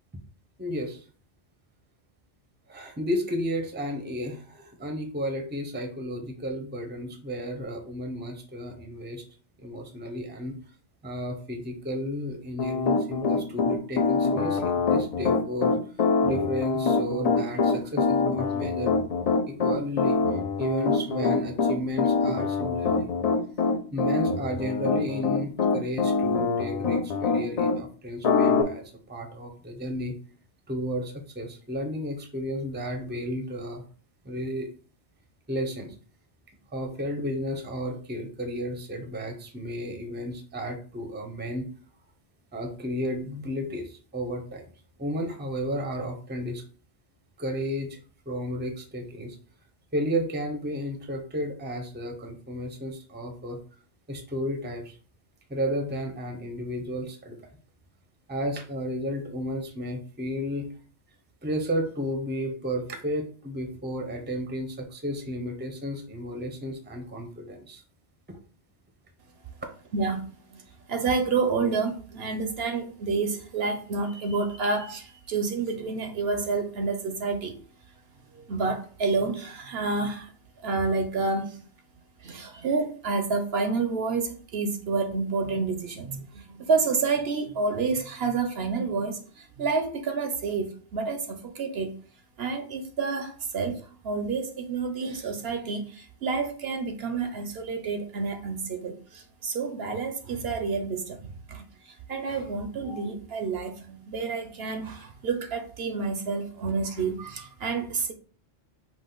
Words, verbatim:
Yes, this creates an e- inequality psychological burdens where uh, women must uh, invest emotionally and uh, physical energy simples to be taken seriously. This therefore difference shows that success is not measured equally even when achievements are similarly. Men are generally encouraged to take risks. Failure is often meant as a part of the journey towards success. Learning experience that build uh, re- relations. A failed business or ca- career setbacks may even add to a man's uh, creativities over time. Women, however, are often discouraged from risk taking. Failure can be interpreted as a confirmation of uh, story types rather than an individual setback. As a result, women may feel pressure to be perfect before attempting success, limitations, emulations, and confidence. Yeah. As I grow older, I understand this life not about uh, choosing between uh, yourself and a society, but alone, uh, uh, like uh, who as a final voice is your important decisions. If a society always has a final voice, life becomes a safe but a suffocated. And if the self always ignore the society, life can become a isolated and a unstable. So balance is a real wisdom and I want to lead a life where I can look at the myself honestly and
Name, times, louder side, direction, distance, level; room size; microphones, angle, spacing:
voice 1, 0.6-1.0 2.7-9.2 9.6-10.6 11.0-15.8 16.2-19.0 19.5-23.1 23.9-30.2 30.7-33.8 34.2-34.7 35.5-35.9 36.7-41.7 42.5-44.7 45.0-46.6 47.4-48.0 48.3-49.4 49.9-53.6 54.1-54.9 55.5-57.4 58.3-60.7 61.4-67.8 68.3-68.4, equal, 10° right, 0.6 m, -33 dB
Piano, 12.6-27.8 28.2-28.6, left 4 dB, 45° left, 0.5 m, -24 dB
voice 2, 69.9-70.6 70.9-77.5 78.3-80.3 80.6-81.6 82.2-92.0 92.4-108.1, right 4 dB, 65° right, 0.9 m, -29 dB
5.6 x 2.5 x 3.8 m
omnidirectional pair, 1.2 m